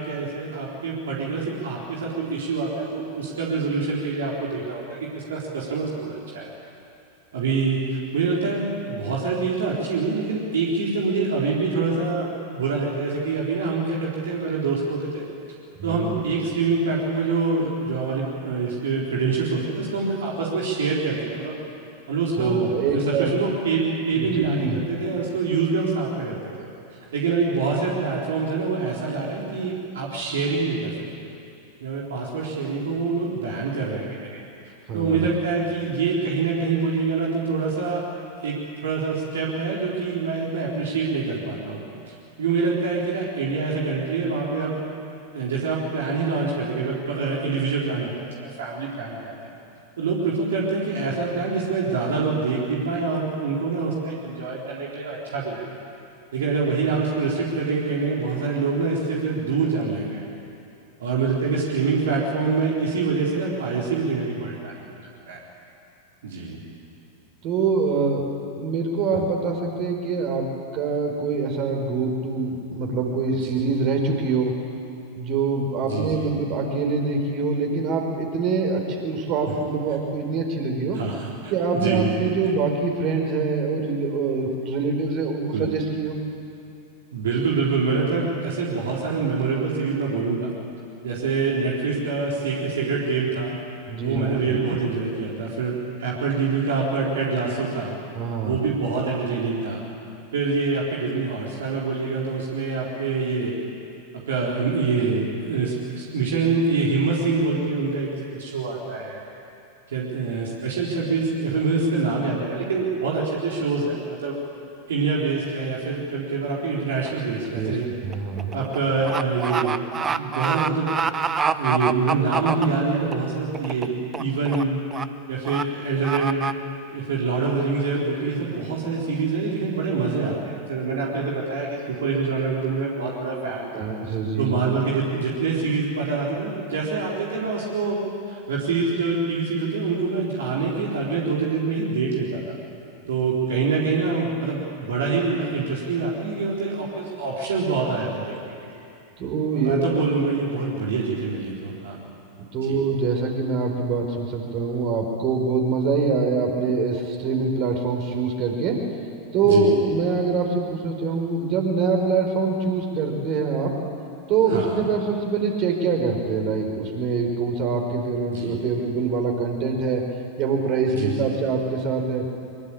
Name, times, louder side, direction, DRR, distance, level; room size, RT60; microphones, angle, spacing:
voice 1, 0.0-6.5 7.3-15.3 15.8-21.5 22.1-26.7 27.1-30.9 31.2-31.3 31.8-34.4 34.9-38.1 38.4-44.8 45.3-49.3 50.0-55.7 56.3-60.2 61.0-65.0 65.3-65.4 66.2-66.6 69.1-69.2 73.4-73.5 75.8-76.3 79.5-79.6 80.9-82.1 85.5-85.7 87.1-90.5 91.0-93.6 94.0-97.9 98.4-99.8 100.3-103.7 104.1-109.2 109.9-114.4 114.9-117.9 118.5-120.9 121.5-124.8 125.3-126.4 126.9-138.0 138.3-142.6 143.1-148.8 149.5-152.0 152.6-152.8 159.4-159.8 164.5-164.8 168.3-168.6 170.9-171.3, right 4 dB, 60° right, -3 dB, 4.2 m, -25 dB
voice 2, 15.8-16.3 22.4-23.3 24.1-24.8 34.9-35.3 67.4-68.2 68.5-70.5 70.7-74.5 75.2-81.0 81.5-86.2 93.9-94.8 98.1-98.6 117.5-117.8 118.0-118.5 133.7-134.7 149.2-149.9 152.5-158.8 159.3-163.7 164.3-170.0 170.4-172.3, right 4 dB, 40° right, 3 dB, 4.7 m, -24 dB
sound 1, 117.1-117.3 117.7-123.1 123.5-123.9 124.1-124.6 124.9-125.0 125.4-125.6 126.0-126.5, right 6 dB, 20° right, 0.9 m, -26 dB
24.0 x 23.0 x 8.7 m, 2.6 s
figure-of-eight pair, 90°, 0 cm